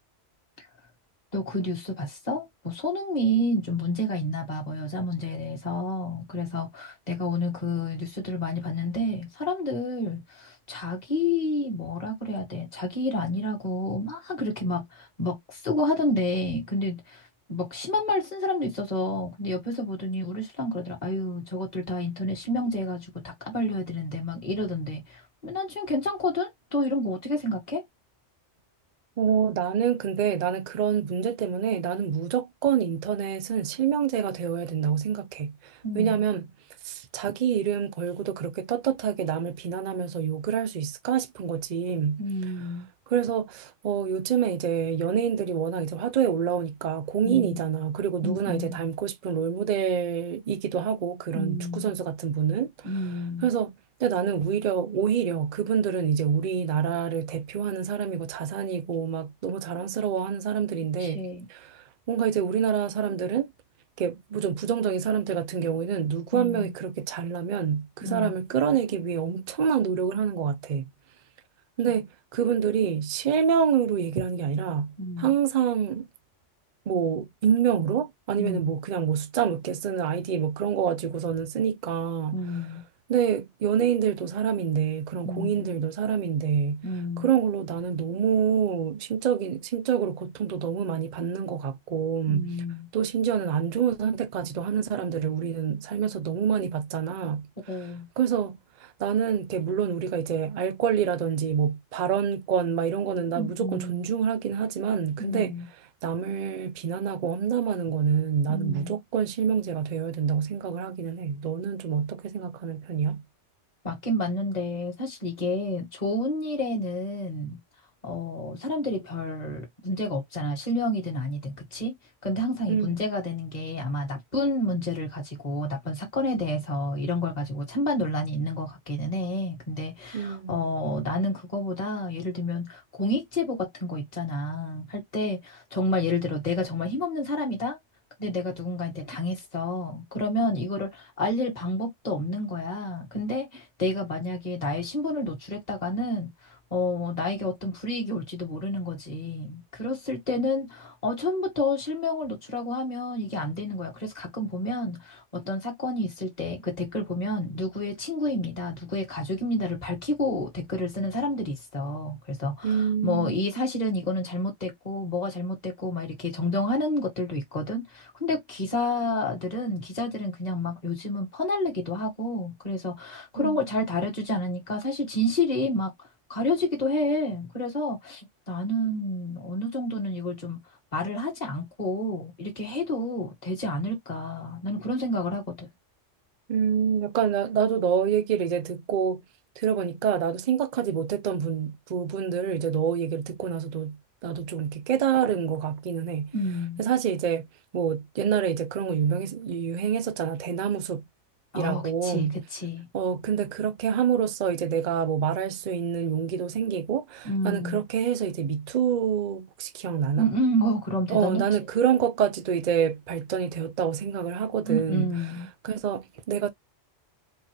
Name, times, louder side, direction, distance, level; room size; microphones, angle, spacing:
voice 1, 1.3-27.8 35.8-36.2 42.2-42.9 47.2-47.6 48.2-48.8 51.3-51.9 52.8-53.5 61.0-61.5 66.3-66.7 68.0-68.3 75.0-75.3 78.4-78.7 82.3-82.8 85.2-85.7 86.8-87.3 92.3-92.9 97.7-98.1 103.3-104.0 105.2-105.7 108.5-109.0 113.8-117.6 118.0-121.9 122.2-137.8 138.2-175.9 176.3-180.6 180.9-185.7 196.3-196.8 201.5-202.9 207.2-207.8 210.2-211.4 214.6-215.5, left 1 dB, 35° left, 1.7 m, -29 dB
voice 2, 29.2-36.5 36.8-42.2 43.1-53.1 53.4-63.5 64.0-70.9 71.8-76.1 76.9-82.6 83.1-92.5 92.9-97.9 98.2-105.6 106.0-113.2 122.7-122.9 130.1-130.6 162.6-163.4 173.4-173.7 186.5-189.2 189.6-196.3 196.8-197.5 197.7-201.0 201.5-202.4 202.9-210.3 211.1-215.1 215.6-216.5, right 8 dB, 50° right, 0.6 m, -27 dB
4.6 x 2.5 x 3.0 m
omnidirectional pair, 1.2 m